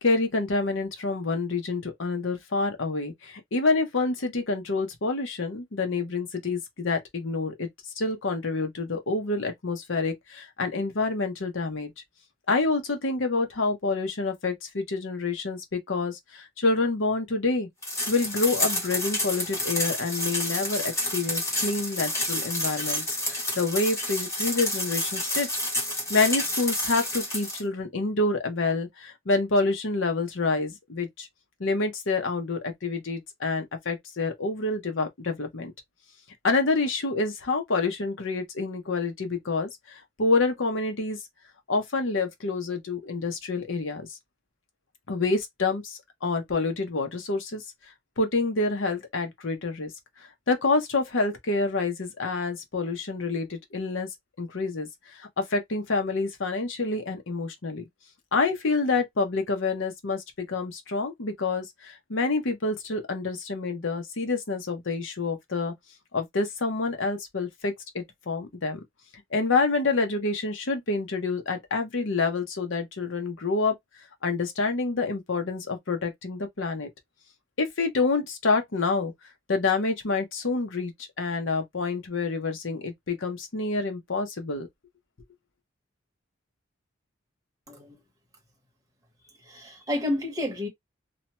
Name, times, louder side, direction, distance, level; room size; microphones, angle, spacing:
voice 1, 0.0-7.7 8.0-11.9 12.5-17.7 18.1-25.5 26.1-31.3 31.6-35.7 36.4-41.2 41.7-44.2 45.1-47.6 48.2-49.9 50.5-54.1 54.4-57.8 58.3-65.7 66.1-68.8 69.3-73.8 74.2-76.9 77.6-79.1 79.5-84.7, left 3 dB, 65° left, 0.8 m, -27 dB
sound 1, 17.8-27.6, left 1 dB, 15° left, 0.8 m, -29 dB
voice 2, 89.5-90.7, left 1 dB, 15° right, 0.9 m, -30 dB
2.9 x 2.1 x 2.8 m
head